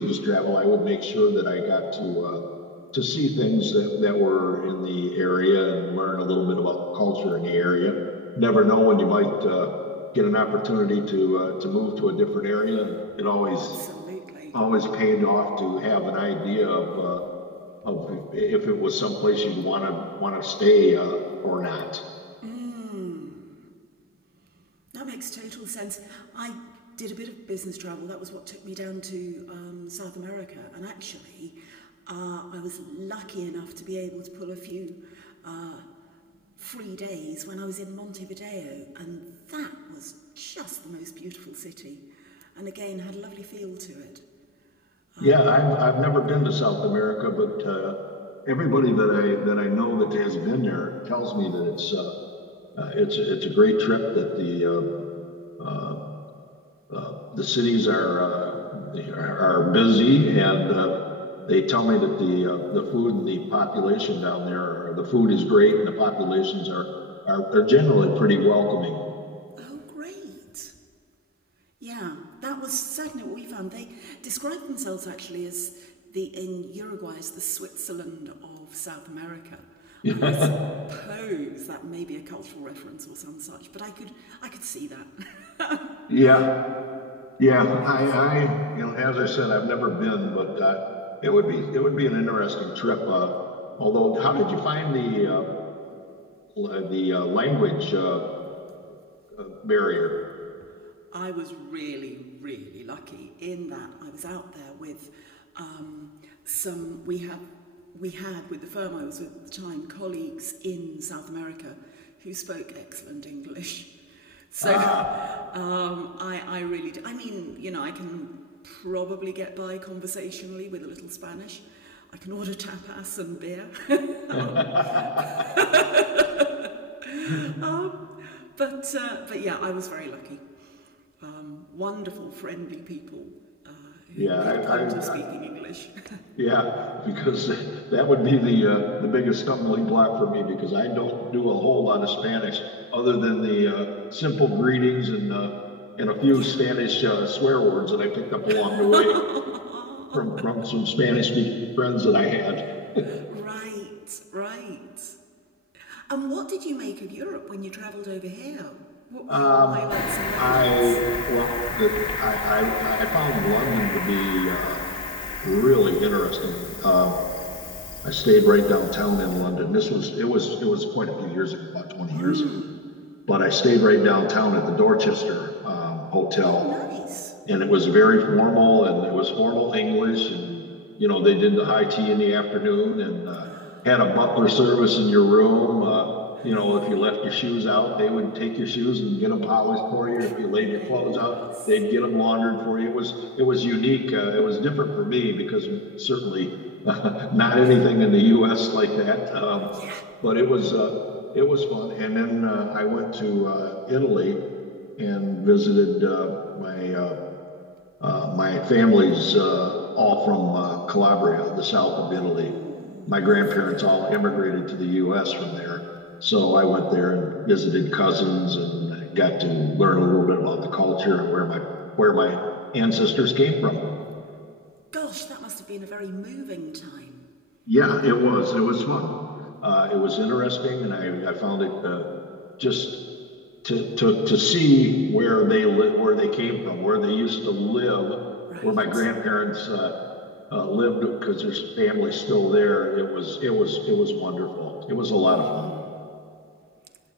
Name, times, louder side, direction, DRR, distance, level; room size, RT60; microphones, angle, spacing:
voice 1, 0.0-2.4 2.9-7.9 8.4-9.7 10.1-13.8 14.5-17.2 17.8-21.2 21.4-22.0 45.2-47.9 48.5-52.1 52.7-54.9 55.6-56.0 56.9-61.0 61.5-66.8 67.2-69.0 80.0-80.5 86.1-86.5 87.4-90.8 91.2-93.3 93.8-95.5 96.6-98.2 99.4-100.1 114.6-115.0 124.3-125.5 127.3-127.5 134.1-135.2 136.4-142.6 142.9-143.9 144.1-145.5 146.0-149.1 150.1-152.6 152.9-153.1 159.3-159.8 160.4-161.0 161.3-164.8 165.4-167.2 168.0-172.4 173.3-176.6 177.5-180.6 181.0-183.5 183.8-186.1 186.4-191.4 191.7-196.5 196.8-199.7 200.2-200.9 201.3-204.4 205.0-207.2 208.0-212.5 213.1-215.8 216.2-221.6 222.0-222.4 222.7-223.8 227.7-229.2 229.6-232.1 232.6-232.9 233.6-238.2 238.6-239.9 240.5-245.7, left 1 dB, 85° left, 0 dB, 1.8 m, -22 dB
voice 2, 13.6-14.5 22.4-23.6 24.9-26.6 27.0-35.9 36.6-39.2 39.5-42.0 42.2-44.1 45.2-45.4 69.6-70.7 71.8-80.4 80.9-85.9 86.2-86.5 87.8-88.0 101.1-107.4 107.9-113.8 114.1-118.3 118.6-124.6 124.9-126.7 127.0-130.8 131.2-133.3 133.6-136.2 146.3-146.6 148.5-150.2 153.1-155.1 155.7-158.8 159.1-160.7 172.1-172.8 176.4-177.3 183.4-183.9 190.2-191.4 199.7-200.0 212.2-213.8 224.9-227.3 238.5-239.1 245.3-245.8, right 2 dB, 50° right, 9 dB, 1.1 m, -33 dB
Cricket, 159.9-169.4, left 4 dB, 25° left, 1.9 m, -31 dB
27.0 x 16.5 x 8.4 m, 2.3 s
head